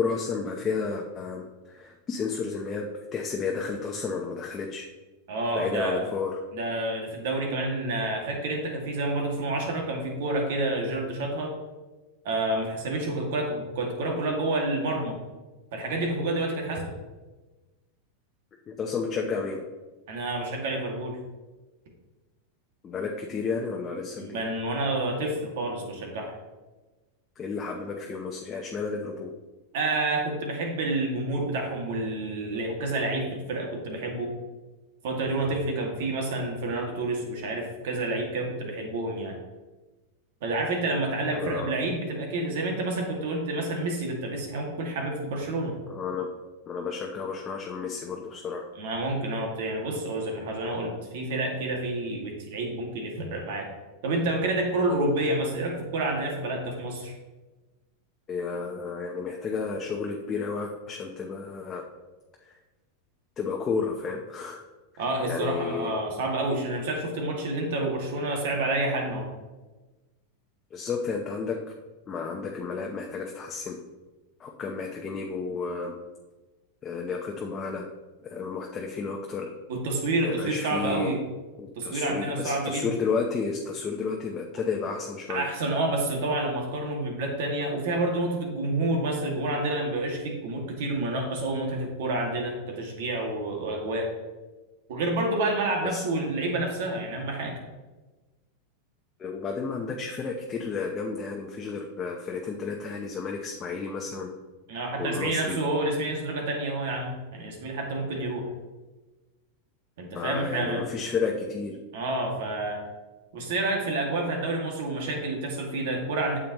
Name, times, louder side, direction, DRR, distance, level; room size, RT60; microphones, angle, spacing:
voice 1, 0.0-4.9 5.5-6.4 18.7-19.6 22.8-24.4 27.4-29.3 41.3-41.7 45.9-46.3 46.7-48.7 58.3-61.8 62.5-62.6 63.4-64.6 64.9-66.0 70.7-71.6 72.1-73.8 74.4-75.9 76.8-77.9 78.2-79.5 80.2-81.1 81.6-85.4 95.8-96.0 99.2-104.3 105.0-105.6 110.1-111.8, left 5 dB, 25° left, 0 dB, 0.8 m, -32 dB
voice 2, 5.3-6.1 6.5-11.5 12.2-15.2 15.7-16.9 20.1-21.1 24.2-26.3 29.7-34.3 35.0-39.4 40.4-45.7 48.8-53.7 54.0-57.1 65.0-69.3 79.7-81.2 81.8-82.9 85.3-94.1 94.9-97.6 104.7-108.4 110.0-110.9 111.9-112.8 113.3-116.4, right 2 dB, 70° right, 1 dB, 2.1 m, -29 dB
8.6 x 6.9 x 3.0 m, 1.2 s
supercardioid pair, 130°, 0 cm